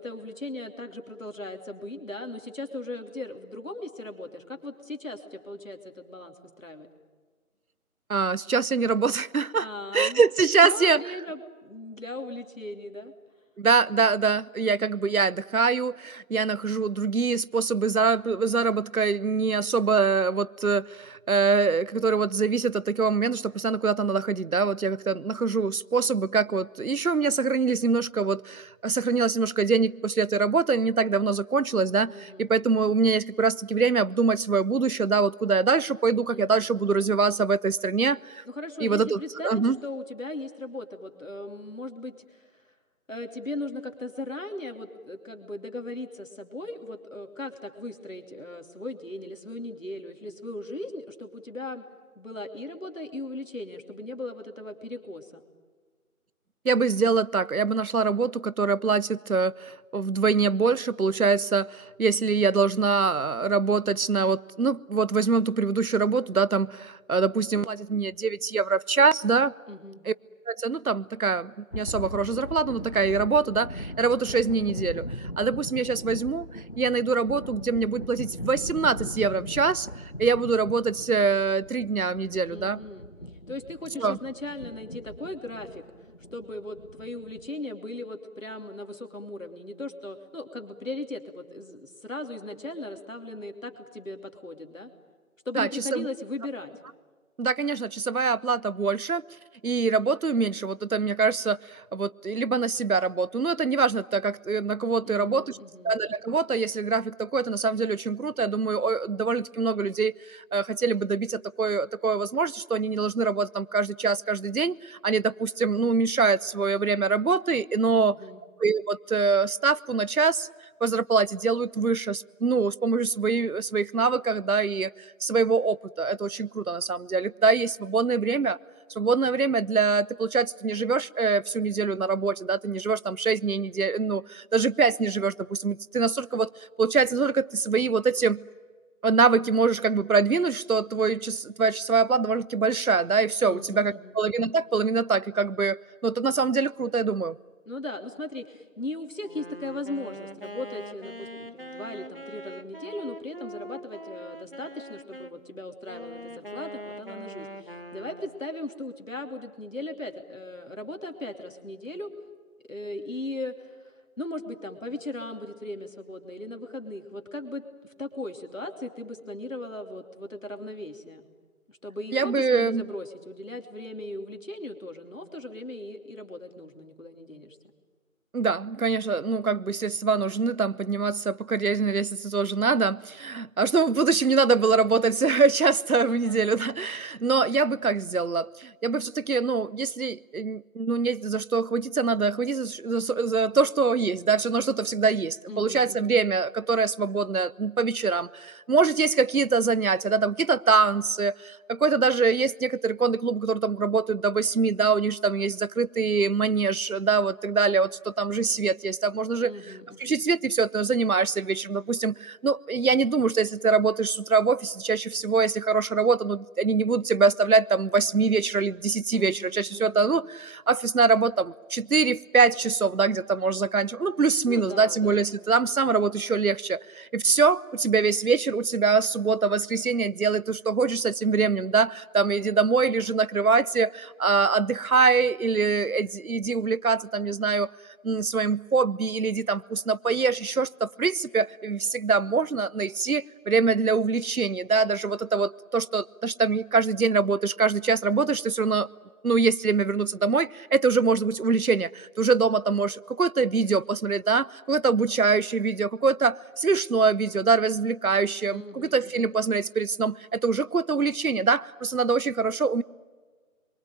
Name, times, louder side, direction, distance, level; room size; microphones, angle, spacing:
voice 1, 0.0-6.9 9.6-10.2 10.6-13.1 32.1-32.9 36.3-36.8 38.4-42.5 43.1-51.8 52.2-55.4 69.7-70.0 82.5-85.8 86.3-94.9 95.4-96.7 105.0-105.9 117.9-118.4 143.5-144.2 147.7-162.1 162.7-171.3 171.7-177.6 186.1-186.4 195.5-196.1 209.4-210.2 219.1-220.1 224.4-225.3 258.5-259.3, left 2 dB, 60° left, 3.0 m, -38 dB
voice 2, 8.1-9.7 9.9-11.0 13.6-38.4 38.8-39.8 56.6-69.5 70.1-70.2 70.5-76.5 76.8-79.9 80.2-82.8 84.0-84.2 95.5-96.1 97.4-99.2 99.6-105.6 105.8-118.1 118.6-120.5 120.8-124.9 125.2-128.6 129.0-136.5 136.8-138.4 139.0-147.4 172.1-172.8 178.3-209.5 210.0-237.7 238.0-248.9 249.2-262.8, right 5 dB, 75° right, 0.8 m, -24 dB
sound 1, 71.7-87.5, left 1 dB, 45° left, 1.0 m, -39 dB
Wind instrument woodwind instrument, 149.2-155.3 155.8-158.5, equal, 40° right, 1.3 m, -42 dB
27.5 x 23.0 x 9.1 m
figure-of-eight pair, 175°, 43 cm